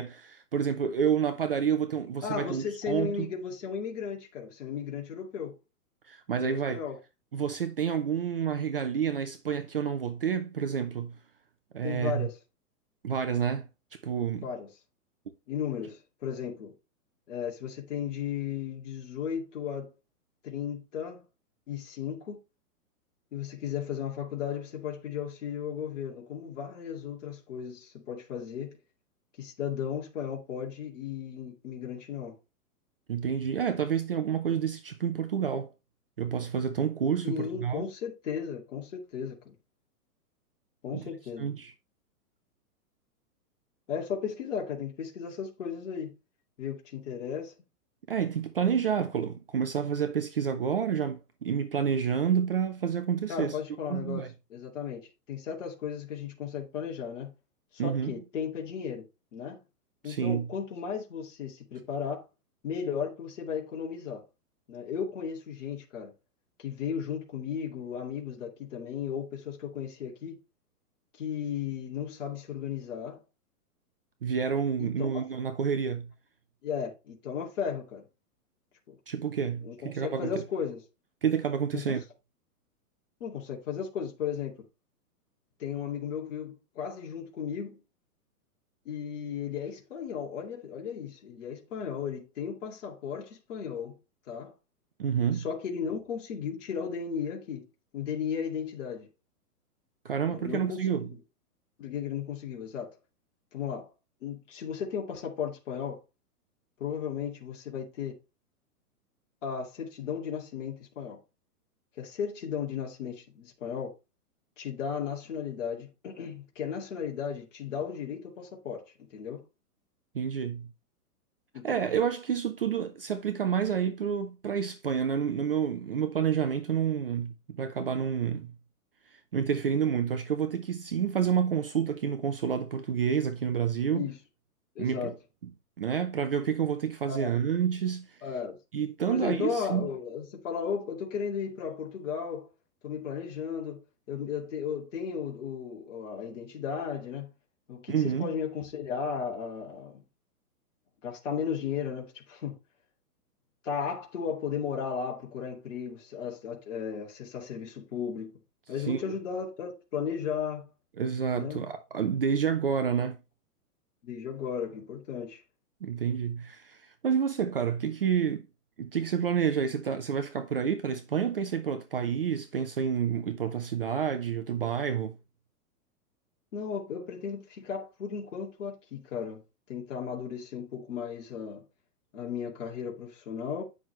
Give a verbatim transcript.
Por exemplo, eu na padaria eu vou ter um, você ah, vai ter um você desconto. Um imigrante, você é um imigrante, cara. Você é um imigrante europeu. Mas aí vai. Você tem alguma regalia na Espanha que eu não vou ter, por exemplo? Tem é... várias. Várias, né? Tipo. Várias. Inúmeras. Por exemplo, é, se você tem de dezoito a trinta e cinco e você quiser fazer uma faculdade, você pode pedir auxílio ao governo, como várias outras coisas você pode fazer que cidadão espanhol pode e imigrante não. Entendi. É, talvez tenha alguma coisa desse tipo em Portugal. Eu posso fazer até um curso Sim, em Portugal. Com certeza, com certeza, cara. Com certeza. É só pesquisar, cara. Tem que pesquisar essas coisas aí. Ver o que te interessa. É, e tem que planejar. Começar a fazer a pesquisa agora, já ir me planejando pra fazer acontecer. Cara, pode te falar um negócio. Exatamente. Tem certas coisas que a gente consegue planejar, né? Só uhum. que tempo é dinheiro, né? Então, Sim. quanto mais você se preparar, melhor que você vai economizar. Né? Eu conheço gente, cara, que veio junto comigo, amigos daqui também, ou pessoas que eu conheci aqui, que não sabe se organizar. Vieram no, no, na correria. É, e toma ferro, cara. Tipo, tipo o quê? Não que consegue que fazer as coisas. O que, que acaba acontecendo? Não consegue fazer as coisas. Por exemplo, tem um amigo meu que veio quase junto comigo e ele é espanhol. Olha, olha isso, ele é espanhol, ele tem o passaporte espanhol, tá? Uhum. Só que ele não conseguiu tirar o D N I aqui. O D N I é a identidade. Caramba, por que não, não conseguiu? conseguiu? Por que ele não conseguiu? Exato. Vamos lá. Se você tem o passaporte espanhol, provavelmente você vai ter a certidão de nascimento espanhol. Que a certidão de nascimento espanhol te dá a nacionalidade, que a nacionalidade te dá o direito ao passaporte, entendeu? Entendi. É, eu acho que isso tudo se aplica mais aí para a Espanha, né? No meu, no meu planejamento não vai acabar não, não interferindo muito. Acho que eu vou ter que sim fazer uma consulta aqui no consulado português, aqui no Brasil. Isso, exato. Me, né, para ver o que, que eu vou ter que fazer é. antes. É. E tanto aí, sim. Você fala, opa, eu tô querendo ir para Portugal, tô me planejando, eu, eu, te, eu tenho o, a identidade, né? O que, que uhum. vocês podem me aconselhar a gastar menos dinheiro, né? Tipo, tá apto a poder morar lá, procurar emprego, acessar serviço público. Eles vão te ajudar a planejar. Exato. Né? Desde agora, né? Desde agora, que é importante. Entendi. Mas e você, cara? O que que, o que que você planeja aí? Você, tá, você vai ficar por aí, pela Espanha, ou pensa em ir para outro país? Pensa em ir para outra cidade, outro bairro? Não, eu, eu pretendo ficar por enquanto aqui, cara. Tentar amadurecer um pouco mais a, a minha carreira profissional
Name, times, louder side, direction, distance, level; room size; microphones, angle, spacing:
voice 1, 0.0-3.3 6.1-6.8 7.3-11.2 11.7-12.3 13.0-13.7 14.0-14.5 33.1-35.7 36.2-37.8 40.9-41.0 41.4-41.7 48.1-53.6 53.9-54.3 57.8-58.1 60.0-60.5 74.2-76.1 79.1-80.3 81.2-82.0 95.0-95.4 100.0-101.1 120.1-120.7 121.6-128.5 129.3-134.0 134.8-135.1 135.8-138.1 138.7-139.9 147.9-148.3 158.9-159.1 161.0-163.2 165.8-168.5 168.8-175.2, right 7 dB, 40° right, 0.6 m, -29 dB
voice 2, 2.2-5.6 6.4-7.0 11.8-12.3 14.4-14.7 15.5-16.7 17.3-19.9 20.4-21.2 21.7-22.4 23.3-28.8 29.4-32.4 37.2-39.6 40.8-41.5 43.9-46.1 46.6-47.5 53.3-54.2 54.5-55.0 55.3-57.3 57.7-59.1 59.3-59.6 60.0-62.2 62.6-64.2 64.7-66.1 66.6-70.4 71.2-73.2 74.8-75.1 76.6-78.1 78.9-79.0 79.6-80.8 81.7-82.0 83.2-84.6 85.6-87.8 88.9-94.0 94.3-94.5 95.3-97.7 97.9-99.1 100.3-101.1 101.8-102.9 103.5-103.9 104.2-106.0 106.8-108.2 109.4-111.2 112.0-113.9 114.6-118.8 119.1-119.4 121.5-121.7 133.9-134.2 134.8-135.1 137.1-137.3 138.2-138.6 139.1-142.5 142.8-147.3 147.7-150.0 151.0-152.6 153.6-158.4 158.7-160.7 161.3-161.7 164.0-165.4 176.5-179.4 179.7-181.6 182.1-183.6, left 7 dB, 50° left, 2.4 m, -35 dB
9.5 x 6.1 x 3.2 m
hypercardioid pair, 175°, 47 cm